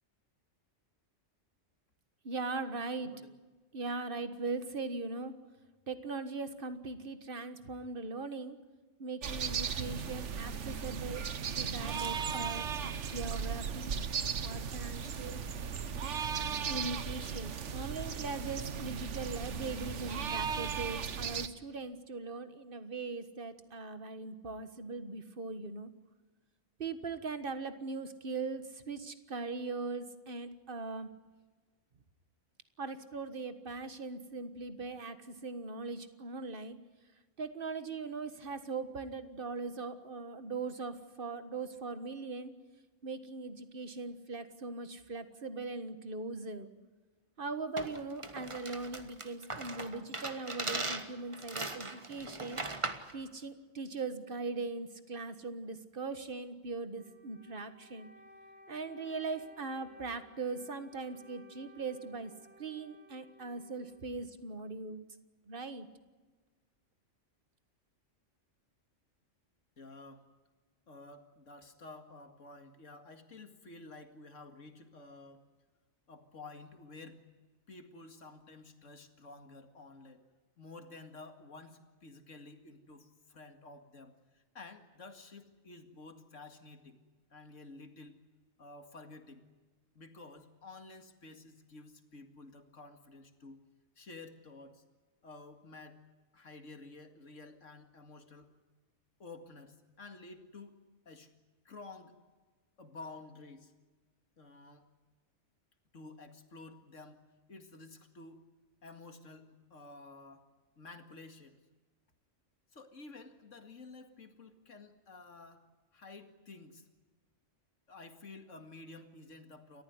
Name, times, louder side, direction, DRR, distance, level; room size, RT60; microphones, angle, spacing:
voice 1, 2.2-3.1 3.7-5.3 5.9-8.6 9.0-11.2 11.5-13.9 14.4-15.4 16.7-25.9 26.8-31.1 32.8-36.8 37.4-42.5 43.0-46.7 47.4-52.6 53.1-58.1 58.7-62.3 62.6-65.1 65.5-65.9, right 3 dB, 45° right, 10 dB, 1.7 m, -40 dB
voice 2, 3.0-3.3 69.8-70.3 70.9-75.5 76.1-77.2 77.7-80.2 80.6-87.0 87.3-88.2 88.6-89.5 89.9-93.6 94.0-94.8 95.2-96.0 96.3-98.5 99.2-100.8 101.1-101.3 101.6-102.2 102.8-103.7 104.4-104.9 105.9-108.4 108.8-110.5 110.8-111.6 112.7-115.6 115.9-116.9 117.9-119.8, left 3 dB, 80° left, 7 dB, 2.5 m, -52 dB
sound 1, 9.2-21.5, right 6 dB, 70° right, 1.4 m, -36 dB
sound 2, 47.8-53.1, right 2 dB, 25° right, 1.5 m, -39 dB
Wind instrument woodwind instrument, 56.9-64.5, equal, 35° left, 3.7 m, -59 dB
29.5 x 14.5 x 9.6 m, 1.3 s
omnidirectional pair, 1.3 m